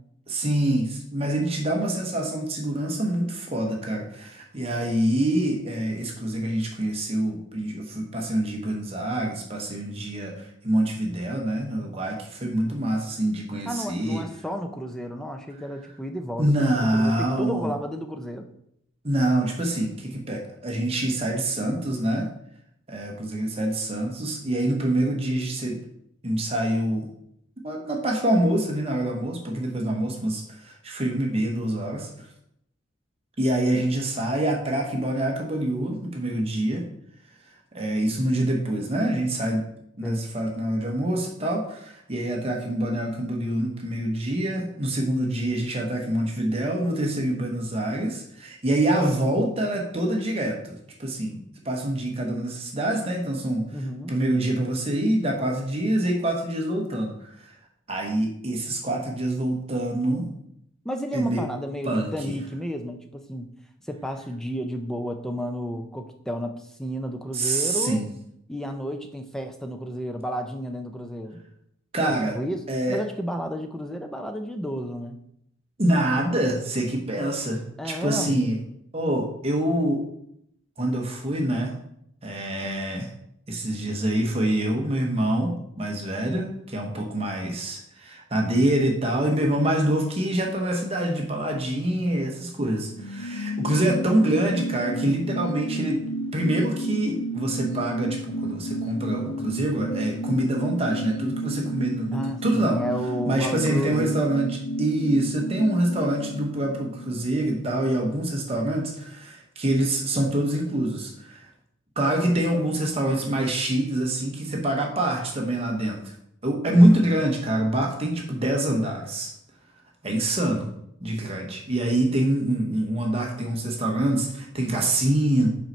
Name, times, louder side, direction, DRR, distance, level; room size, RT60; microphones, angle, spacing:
voice 1, 0.3-14.2 16.4-17.7 19.0-22.3 22.9-25.8 26.2-27.1 27.6-32.3 33.4-36.9 37.7-39.7 40.0-53.7 54.1-57.6 57.9-60.3 61.1-61.4 61.8-62.3 67.3-68.1 71.9-72.4 72.7-73.0 75.8-78.6 78.9-80.0 80.8-81.7 82.2-83.1 83.5-96.1 96.3-102.8 103.3-111.5 112.0-116.1 116.4-119.3 120.0-120.7 121.0-125.5, right 1 dB, 30° right, 1 dB, 0.9 m, -25 dB
voice 2, 13.7-18.5 40.0-40.4 53.7-54.1 60.8-63.5 63.8-68.0 68.5-71.4 72.1-75.2 77.8-78.4 102.1-104.1 116.7-117.1, equal, 5° left, 5 dB, 0.5 m, -32 dB
sound 1, 92.8-107.9 108.2-108.3, right 1 dB, 55° left, 0.6 m, -32 dB
5.4 x 4.4 x 5.3 m, 0.74 s
head